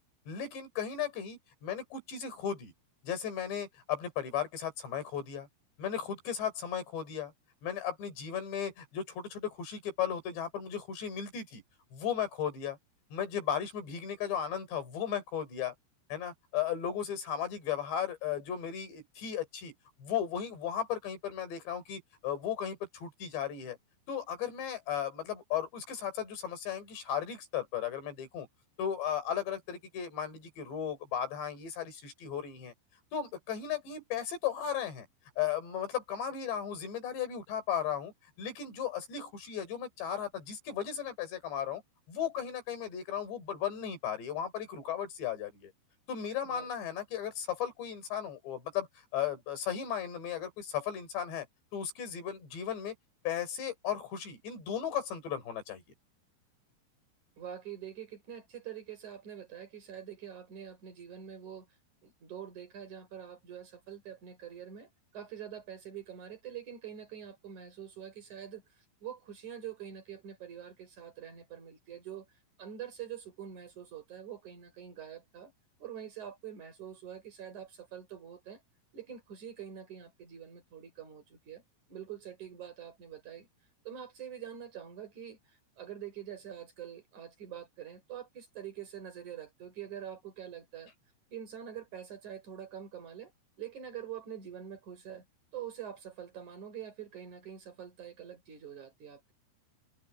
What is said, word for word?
लेकिन कहीं न कहीं मैंने कुछ चीज़ें खो दी। जैसे मैंने अपने परिवार के साथ समय खो दिया, मैंने खुद के साथ समय खो दिया, मैंने अपने जीवन में जो छोटे-छोटे खुशी के पल होते हैं, जहाँ पर मुझे खुशी मिलती थी, वो मैं खो दिया। मैं जो बारिश में भीगने का जो आनंद था, वो मैं खो दिया, है ना? अ, लोगों से सामाजिक व्यवहार अ, जो मेरी थी अच्छी, वो वही वहाँ पर कहीं पर मैं देख रहा हूँ कि अ, वो कहीं पर छूटती जा रही है। तो अगर मैं अ, मतलब और उसके साथ-साथ जो समस्या है कि शारीरिक स्तर पर अगर मैं देखूँ तो अ, अलग-अलग तरीके के मान लीजिए कि रोग, बाधाएँ ये सारी सृष्टि हो रही हैं। तो कहीं न कहीं पैसे तो आ रहे हैं अ, मतलब कमा भी रहा हूँ, ज़िम्मेदारियाँ भी उठा पा रहा हूँ, लेकिन जो असली खुशी है, जो मैं चाह रहा था, जिसकी वजह से मैं पैसे कमा रहा हूँ, वो कहीं न कहीं मैं देख रहा हूँ वो ब बन नहीं पा रही है, वहाँ पर एक रुकावट सी आ जा रही है। तो मेरा मानना है ना कि अगर सफल कोई इंसान हो मतलब अ, ब सही मायने में अगर कोई सफल इंसान है, तो उसके जीवन जीवन में पैसे और खुशी इन दोनों का संतुलन होना चाहिए। वाक़ई देखिए, कितने अच्छे तरीके से आपने बताया कि शायद देखिए आपने अपने जीवन में वो दौर देखा है जहाँ पर आप जो है सफल थे अपने करियर में, काफ़ी ज़्यादा पैसे भी कमा रहे थे, लेकिन कहीं न कहीं आपको महसूस हुआ कि शायद वो खुशियाँ जो कहीं न कहीं अपने परिवार के साथ रहने पर मिलती है, जो अंदर से जो सुकून महसूस होता है, वो कहीं न कहीं गायब था। और वहीं से आपको ये महसूस हुआ कि शायद आप सफल तो बहुत हैं, लेकिन खुशी कहीं न कहीं आपके जीवन में थोड़ी कम हो चुकी है। बिल्कुल सटीक बात आपने बताई। तो मैं आपसे ये भी जानना चाहूँगा कि अगर देखिए जैसे आजकल आज की बात करें, तो आप किस तरीके से नज़रिया रखते हो कि अगर आपको क्या लगता है कि इंसान अगर पैसा चाहे थोड़ा कम कमा ले, लेकिन अगर वो अपने जीवन में खुश है, तो उसे आप सफलता मानोगे या फिर कहीं न कहीं सफलता एक अलग चीज़ हो जाती है आपके?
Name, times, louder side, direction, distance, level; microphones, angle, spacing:
voice 1, 0.3-2.7 3.0-5.5 5.8-7.3 7.6-11.6 11.9-12.8 13.1-15.7 16.1-19.7 20.0-23.8 24.1-28.5 28.8-32.7 33.1-35.1 35.4-38.1 38.4-41.8 42.1-45.7 46.1-48.9 49.1-51.5 51.7-52.9 53.2-55.8, left 9 dB, 60° left, 6.5 m, -35 dB
voice 2, 57.4-61.7 62.0-72.3 72.6-75.5 75.8-78.6 78.9-81.6 81.9-83.5 83.8-85.4 85.8-90.9 91.3-93.3 93.6-95.2 95.5-99.3, right 9 dB, 35° right, 6.5 m, -45 dB
omnidirectional pair, 5.9 m